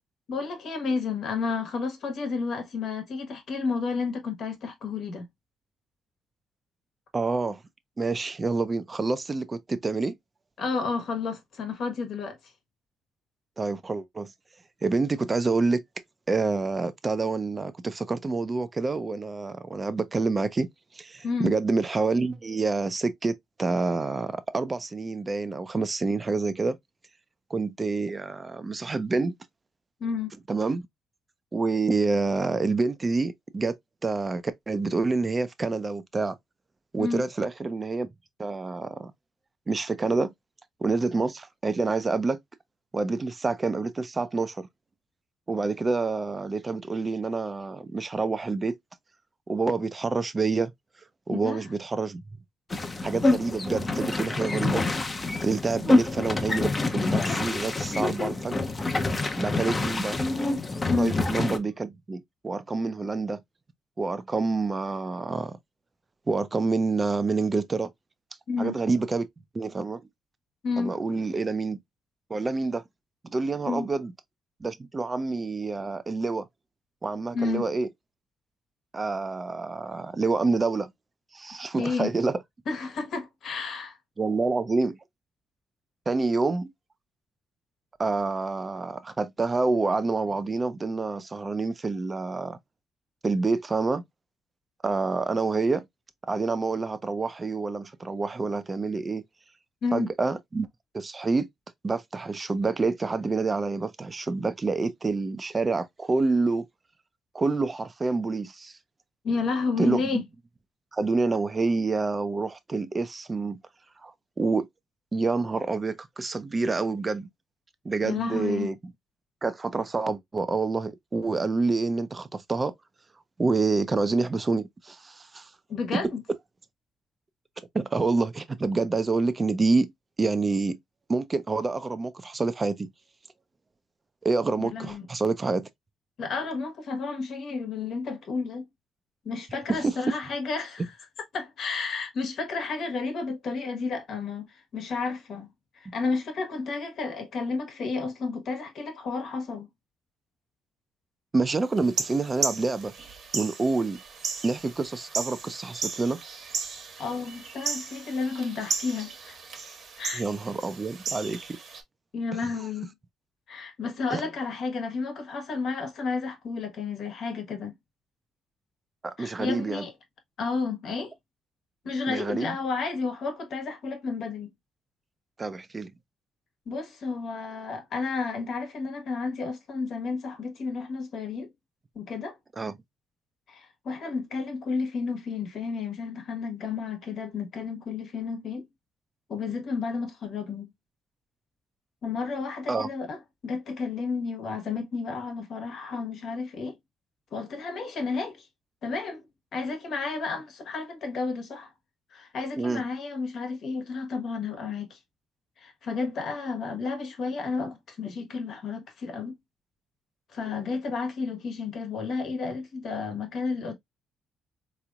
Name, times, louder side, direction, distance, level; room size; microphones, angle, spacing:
voice 1, 0.3-5.3 10.6-12.4 21.2-21.5 30.0-30.3 37.0-37.3 51.3-51.6 60.9-61.2 68.5-68.8 70.6-71.0 73.7-73.9 77.3-77.7 81.8-82.1 82.7-84.0 99.8-100.1 109.2-110.2 118.0-118.7 125.7-126.2 134.6-135.1 136.2-138.6 139.2-140.9 141.3-145.5 145.7-149.7 157.0-159.4 160.0-160.2 162.1-162.9 163.5-167.7 169.2-169.9 170.4-171.1 171.8-174.5 176.7-181.5 181.9-182.4 183.5-188.7 189.3-190.7 192.0-196.8 197.3-198.5 198.8-199.2 199.5-201.7 202.1-205.0 205.6-209.3 210.3-213.7, left 4 dB, 65° left, 1.3 m, -31 dB
voice 2, 7.1-7.6 8.0-10.1 13.6-14.3 14.8-15.8 16.3-20.7 20.9-23.3 23.6-26.8 27.5-29.3 30.5-30.9 31.5-33.7 34.0-36.4 36.9-38.1 38.4-39.1 39.7-40.3 40.8-42.4 42.9-44.7 45.5-48.7 49.5-50.7 51.3-52.2 53.0-54.8 55.4-58.7 59.4-60.2 61.0-63.4 64.0-65.6 66.3-67.9 68.6-69.3 69.5-70.0 70.8-71.8 72.3-72.8 73.3-74.1 74.6-76.5 77.0-77.9 78.9-80.9 81.3-82.4 84.2-85.0 86.1-86.7 88.0-92.6 93.2-94.0 94.8-95.8 96.3-99.2 99.9-100.7 100.9-101.5 101.8-106.6 107.3-108.7 109.8-110.0 110.9-113.6 114.0-114.7 115.1-117.3 117.8-118.7 119.4-122.7 123.4-125.5 125.9-126.1 127.7-129.9 130.2-130.8 131.1-132.9 134.2-135.7 139.7-140.2 145.9-146.0 151.3-152.9 153.3-154.0 154.4-156.2 160.1-161.6 164.1-164.2 169.0-169.9 172.1-172.5 175.4-175.9 182.6-182.7 192.7-192.9 202.6-202.8, right 3 dB, 25° right, 0.6 m, -27 dB
sound 1, 52.7-61.6, left 2 dB, 25° left, 0.8 m, -27 dB
sound 2, 151.8-161.8, right 5 dB, 60° right, 1.2 m, -35 dB
4.0 x 3.0 x 2.3 m
cardioid pair, 90°, 0 cm